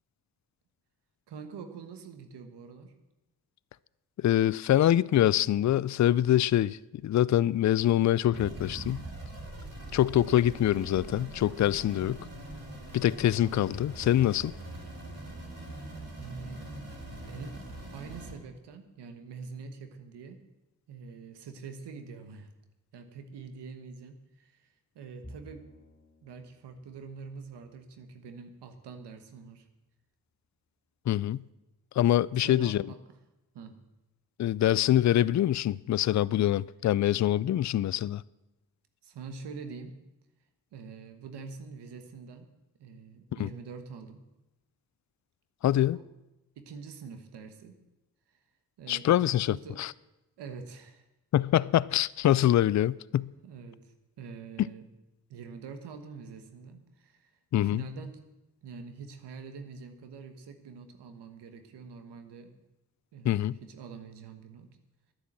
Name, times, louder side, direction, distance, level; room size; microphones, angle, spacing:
voice 1, 1.3-2.9 16.2-16.6 17.2-17.6 17.9-20.4 20.9-22.5 22.9-24.7 24.9-25.7 26.2-29.7 32.4-33.0 33.5-33.8 39.0-39.9 40.7-42.5 42.8-44.2 45.7-46.1 46.6-47.8 48.8-49.2 49.5-49.8 50.4-51.0 53.4-54.9 55.3-57.3 57.6-58.2 58.6-62.5 63.1-64.7, right 5 dB, 90° right, 1.3 m, -45 dB
voice 2, 4.2-9.1 9.9-12.2 12.9-14.5 31.1-31.5 32.0-32.9 34.4-38.2 43.4-43.5 45.6-46.0 48.9-49.9 51.3-53.3 54.6-54.7 57.5-57.8 63.2-63.6, left 12 dB, 45° left, 0.4 m, -25 dB
sound 1, 8.3-18.3, right 1 dB, 40° right, 4.8 m, -42 dB
Bowed string instrument, 25.2-28.7, equal, 25° left, 1.6 m, -55 dB
11.0 x 9.7 x 7.4 m
supercardioid pair, 50°, 40 cm